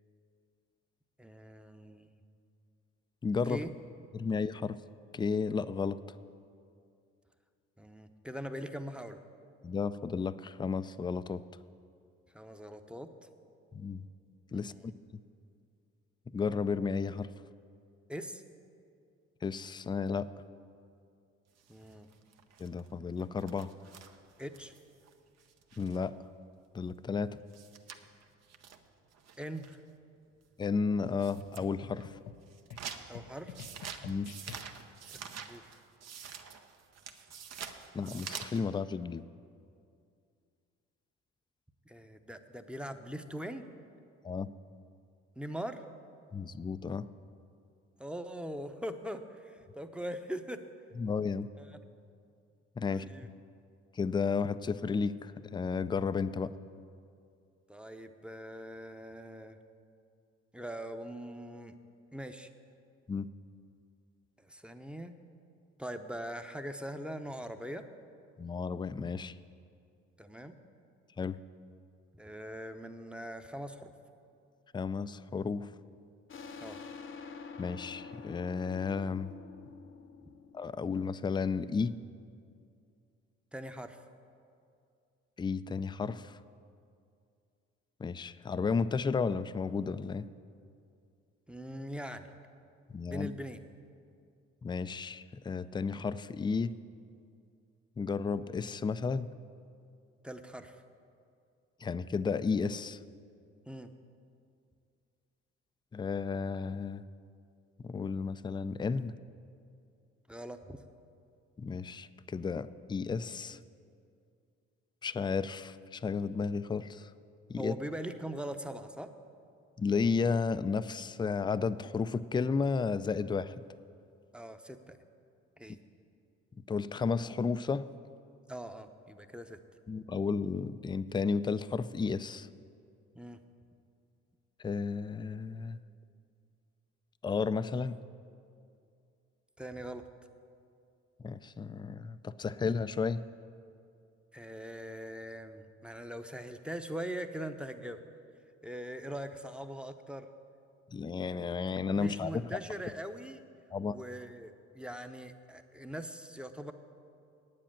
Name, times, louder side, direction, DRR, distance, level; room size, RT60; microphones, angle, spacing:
voice 1, 1.2-2.2 3.5-3.7 7.8-9.2 12.3-13.1 14.5-14.9 18.1-18.4 21.7-22.1 24.4-24.7 29.4-29.8 33.1-33.6 35.1-35.8 41.8-43.7 45.4-45.8 48.0-50.6 51.6-51.8 52.9-53.3 57.7-59.6 60.5-61.8 62.1-62.5 64.4-65.1 65.8-67.9 70.2-70.6 72.1-73.9 76.6-76.8 83.5-84.0 91.5-92.3 93.1-93.6 100.2-100.8 103.7-103.9 110.3-110.8 117.6-119.1 124.3-125.0 125.6-125.8 128.5-129.6 133.1-133.4 139.6-140.0 144.3-148.0 148.6-150.3 151.9-153.4 153.9-156.7, equal, 5° right, 7 dB, 0.8 m, -42 dB
voice 2, 3.2-3.6 4.1-4.8 5.1-6.0 9.6-11.4 13.7-14.0 14.5-14.9 16.3-17.3 19.4-20.3 22.6-23.7 25.8-26.1 26.7-27.4 30.6-32.2 34.0-34.3 37.9-39.2 44.2-44.5 46.3-47.0 51.0-51.5 52.8-53.1 53.9-56.5 63.1-63.3 68.4-69.3 71.2-71.4 74.7-75.7 77.6-79.3 80.5-82.0 85.4-86.4 88.0-90.3 92.9-93.3 94.6-96.7 98.0-99.3 101.8-103.0 105.9-107.0 107.8-109.1 111.6-113.6 115.0-117.1 117.5-117.8 119.8-123.6 126.7-127.9 129.9-132.5 134.6-135.8 137.2-138.0 141.2-143.2 150.9-152.3 153.7-154.0, left 5 dB, 15° left, 14 dB, 0.4 m, -33 dB
sound 1, 21.6-26.1 26.5-26.6 26.8-26.9 27.2-27.3 27.5-29.8 30.4-30.5 31.1-31.6 32.0-38.6, right 7 dB, 60° right, 0.9 m, -47 dB
sound 2, 31.4-35.0, left 7 dB, 75° left, 0.6 m, -50 dB
sound 3, 76.3-81.6, left 5 dB, 45° left, 0.9 m, -48 dB
8.9 x 7.7 x 8.8 m, 2.4 s
supercardioid pair, 65°, 29 cm